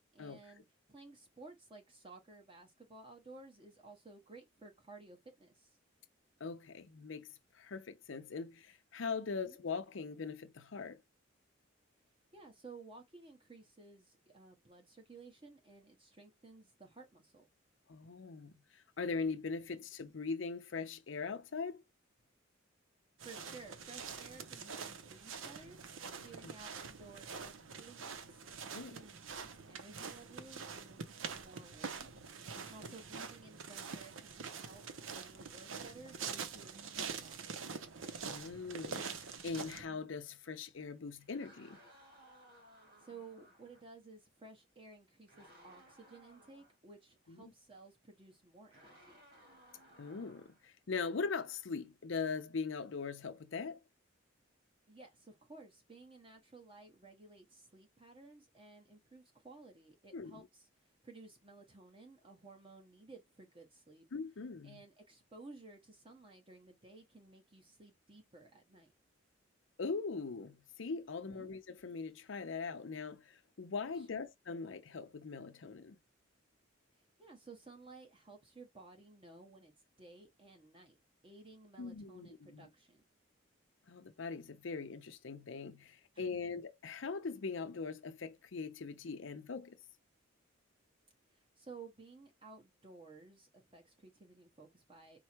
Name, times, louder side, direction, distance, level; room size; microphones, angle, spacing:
voice 1, 0.1-5.7 9.3-9.6 12.3-17.5 23.2-25.8 26.1-28.4 28.8-32.3 32.6-37.9 39.7-39.8 42.9-49.2 54.9-60.7 61.0-64.0 64.6-68.9 71.3-71.5 74.0-74.3 76.9-81.0 81.2-83.0 86.1-86.6 91.6-95.2, right 3 dB, 25° right, 1.1 m, -56 dB
voice 2, 6.4-11.0 17.9-21.8 26.4-26.5 28.7-28.9 32.6-32.9 38.2-41.8 47.3-47.5 50.0-53.8 60.1-60.4 64.1-64.8 69.8-76.0 81.8-82.7 83.9-89.8, left 4 dB, 65° left, 0.5 m, -41 dB
sound 1, 23.2-39.8, right 5 dB, 70° right, 0.6 m, -45 dB
sound 2, 41.1-43.9 45.3-46.8 48.7-50.7, equal, 50° right, 2.0 m, -61 dB
4.4 x 2.1 x 4.4 m
head